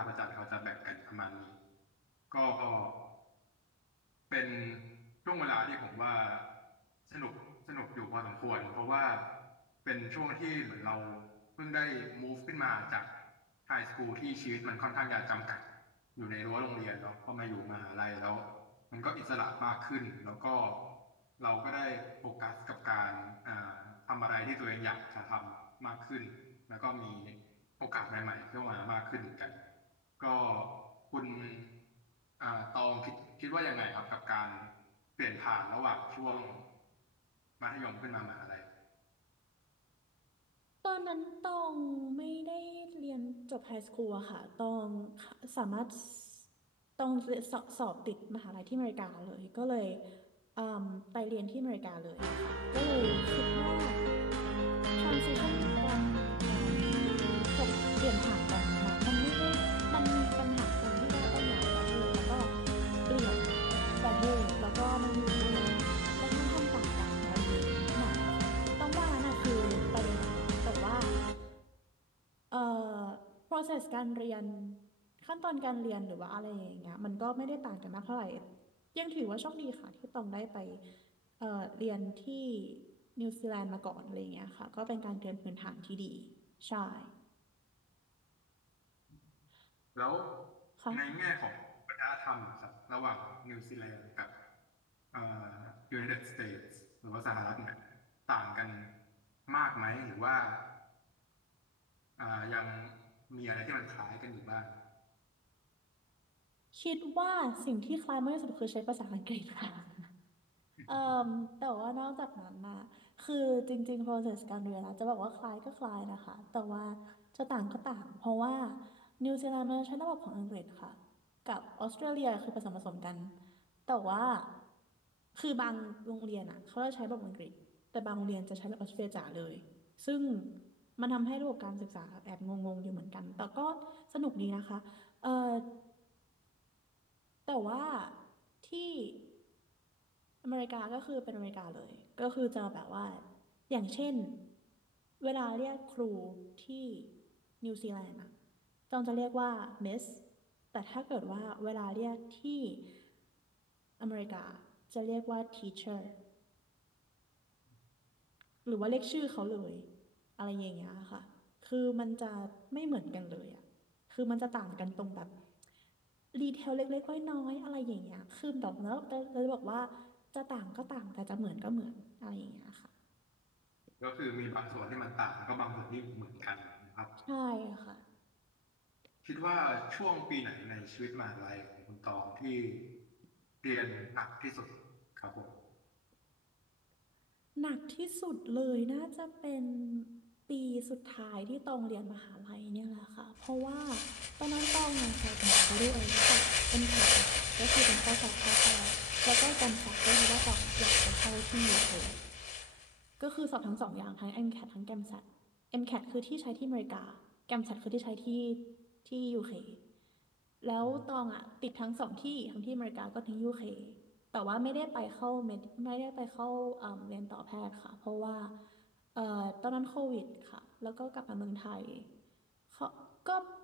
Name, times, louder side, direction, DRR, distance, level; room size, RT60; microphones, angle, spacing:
voice 1, 0.0-1.5 2.3-2.9 4.3-4.8 5.3-6.4 7.1-7.3 7.7-9.3 9.9-11.3 11.6-13.1 13.7-15.6 16.2-18.5 18.9-20.8 21.4-25.5 25.8-26.3 26.7-27.4 27.8-29.6 30.2-30.7 31.1-31.7 32.4-33.1 33.4-34.7 35.2-36.6 37.6-38.7 90.0-90.3 90.9-91.5 92.0-94.3 95.1-96.6 97.0-97.7 98.3-98.9 99.5-100.6 102.2-102.9 103.3-104.7 174.0-177.1 179.2-182.8 183.6-184.7 185.2-185.5, left 3 dB, 80° left, 1 dB, 2.8 m, -38 dB
voice 2, 40.8-46.3 47.0-50.2 50.6-54.0 55.0-57.0 57.6-62.7 63.1-63.6 64.0-65.6 66.2-68.5 68.8-71.2 72.5-73.2 73.5-74.8 75.2-78.4 79.0-81.0 81.4-82.8 83.2-86.3 86.6-87.1 90.8-91.0 106.7-110.1 110.9-121.0 121.5-123.3 123.9-124.5 125.3-127.5 127.9-129.6 130.0-130.5 131.0-135.6 137.5-138.1 138.7-139.1 140.4-143.2 143.7-144.3 145.2-147.1 147.6-148.3 148.9-150.1 150.7-153.0 154.0-154.6 154.9-156.1 158.7-159.8 160.4-161.3 161.6-163.6 164.1-165.3 166.3-170.0 170.3-171.9 172.2-172.9 177.3-178.0 187.6-190.1 190.5-196.5 196.7-198.9 199.3-202.2 203.2-205.2 205.7-207.2 207.5-208.6 209.1-209.8 210.6-213.9 214.3-218.5 219.2-222.0 222.7-222.9 223.3-223.4, right 1 dB, 25° right, 8 dB, 1.9 m, -39 dB
Half Time Show, 52.2-71.3, right 3 dB, 75° right, 1.7 m, -33 dB
sound 1, 193.5-193.6 193.9-202.6, left 6 dB, 40° left, 3.4 m, -30 dB
26.5 x 26.5 x 7.6 m, 0.87 s
head